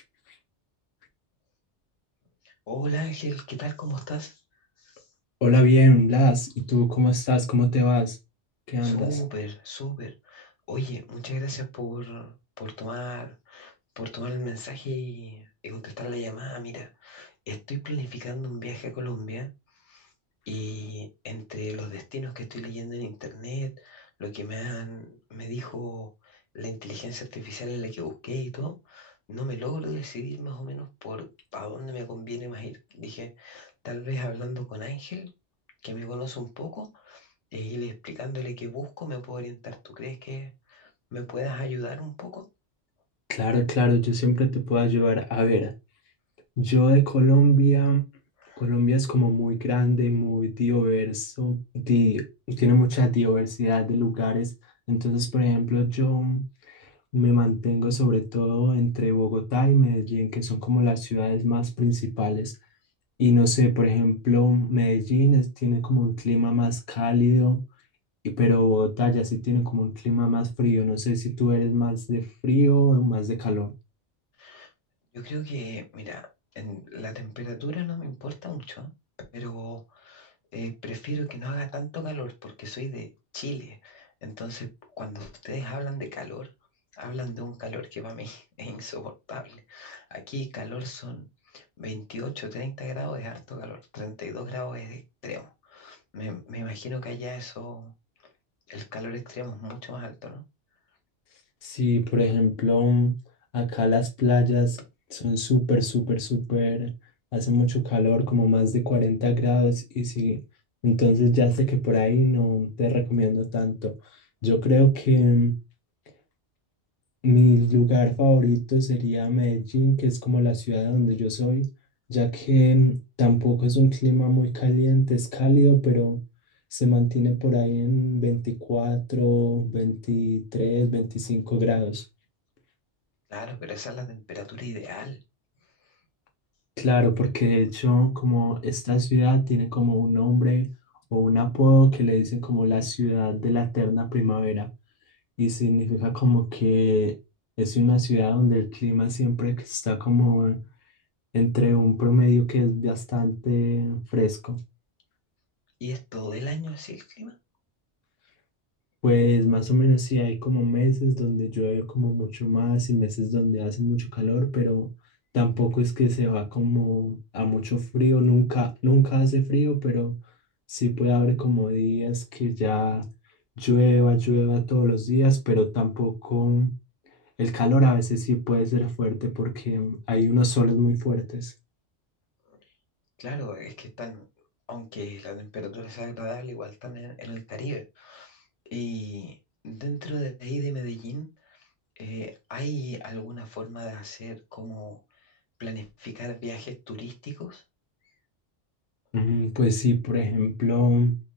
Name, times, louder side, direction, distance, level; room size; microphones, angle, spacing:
voice 1, 2.4-4.4 4.8-5.1 8.8-20.1 20.5-31.3 31.5-35.3 35.8-42.4 48.4-48.7 74.4-74.7 75.1-76.3 76.5-78.9 79.3-83.1 83.3-84.7 85.0-86.5 86.9-97.9 98.7-100.4 133.3-135.2 155.8-157.3 183.2-184.2 184.7-189.4 189.6-191.7 192.0-195.3 195.6-197.6, equal, 80° left, 1.2 m, -35 dB
voice 2, 5.4-8.2 8.7-9.1 43.3-45.7 46.6-48.0 48.6-54.5 54.9-56.8 57.1-62.5 63.2-67.6 68.2-73.7 101.6-103.1 103.5-104.8 105.1-106.9 107.3-110.4 110.8-113.9 114.4-115.5 117.2-121.7 122.1-126.2 126.7-132.0 136.8-140.7 141.1-144.7 145.4-147.1 147.6-150.6 151.3-154.6 159.0-164.9 165.3-170.1 170.7-173.0 173.6-176.7 177.4-181.5 199.1-201.2, left 1 dB, 60° left, 0.9 m, -22 dB
3.5 x 2.8 x 2.6 m
omnidirectional pair, 1.2 m